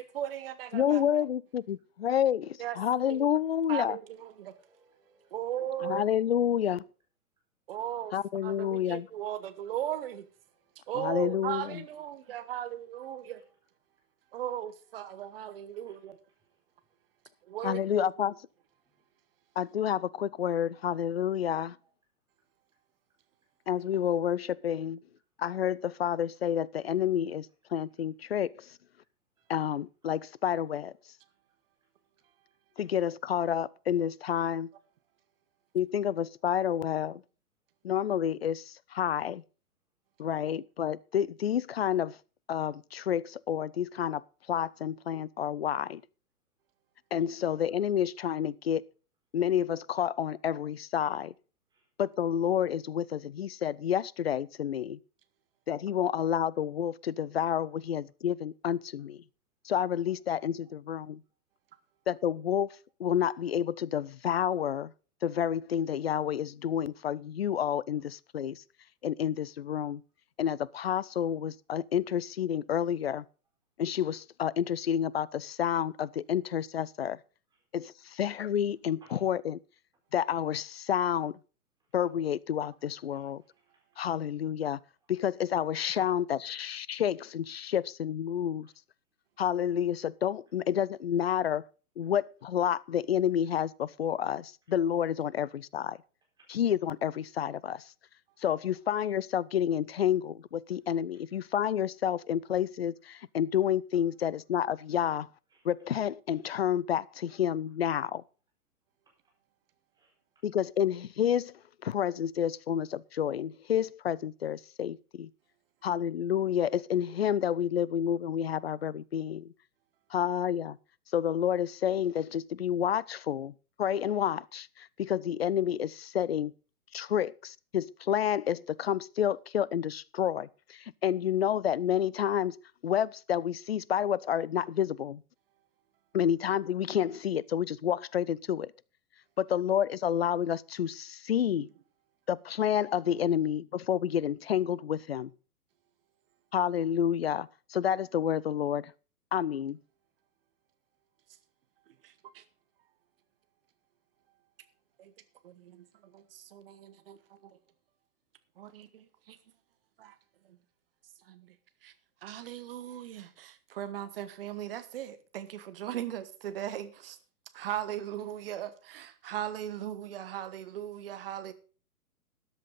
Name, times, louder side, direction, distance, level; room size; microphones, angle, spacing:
voice 1, 0.0-1.2 2.6-2.8 3.1-3.3 3.7-4.5 5.3-6.0 7.7-8.1 8.4-10.2 10.9-13.4 14.3-16.1 17.5-18.3 156.5-157.2 158.6-158.9 162.2-163.3 163.8-167.1 167.6-171.5, right 11 dB, 40° right, 1.3 m, -37 dB
voice 2, 0.7-4.0 5.8-6.8 8.1-9.1 10.9-11.8 17.6-18.3 19.6-21.8 23.7-25.0 25.4-28.7 29.5-30.9 32.8-34.7 35.7-37.2 37.8-39.4 40.2-42.2 42.5-44.2 44.5-46.0 47.1-48.8 49.3-51.3 52.0-55.0 55.7-59.2 59.6-61.2 62.1-62.7 63.0-64.9 65.2-68.6 69.0-70.0 70.4-73.2 73.8-77.2 77.7-79.6 80.1-81.3 81.9-83.4 84.0-84.8 85.1-88.7 89.4-91.6 92.0-96.0 96.5-97.8 98.4-105.3 105.6-108.2 110.4-111.5 111.8-115.3 115.8-119.5 120.1-120.8 121.1-123.5 123.8-126.5 126.9-132.6 132.8-135.2 136.1-138.7 139.4-141.7 142.3-145.3 146.5-148.9 149.3-149.8, left 9 dB, 45° left, 0.4 m, -29 dB
voice 3, 3.7-5.3 9.4-9.6 12.6-12.7 15.9-16.0 18.9-19.0 21.8-21.9 32.8-32.9 51.7-51.8 60.6-60.7 79.0-79.2 83.1-84.2 85.9-86.5 105.5-105.7 109.9-110.1, right 3 dB, 10° right, 4.3 m, -60 dB
13.0 x 9.9 x 3.9 m
figure-of-eight pair, 125°, 45 cm